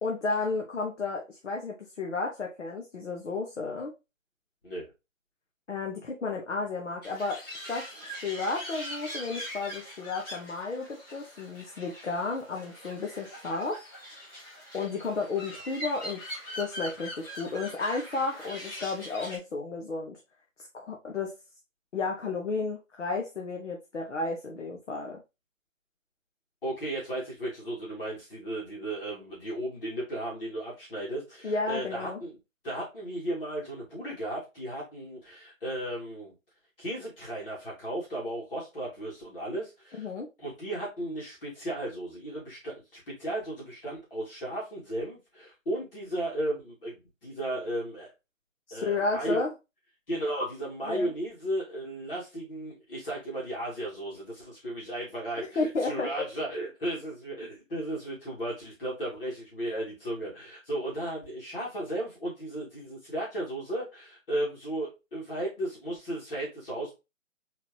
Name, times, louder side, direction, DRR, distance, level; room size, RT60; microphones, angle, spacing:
voice 1, 0.0-3.9 5.7-7.4 7.7-7.9 8.2-13.8 14.7-16.2 16.6-20.2 20.7-21.3 21.9-25.2 31.4-32.2 40.0-40.3 48.7-49.5 50.9-51.1 55.4-56.3, left 3 dB, 60° left, 1 dB, 1.2 m, -32 dB
sound 1, 7.0-19.4, equal, 15° left, 1.5 m, -42 dB
voice 2, 26.6-32.4 32.6-36.3 36.8-40.1 40.4-48.1 48.7-49.4 50.1-67.0, right 1 dB, 45° left, -5 dB, 2.6 m, -35 dB
4.7 x 4.0 x 2.7 m, 0.25 s
figure-of-eight pair, 165°, 40 cm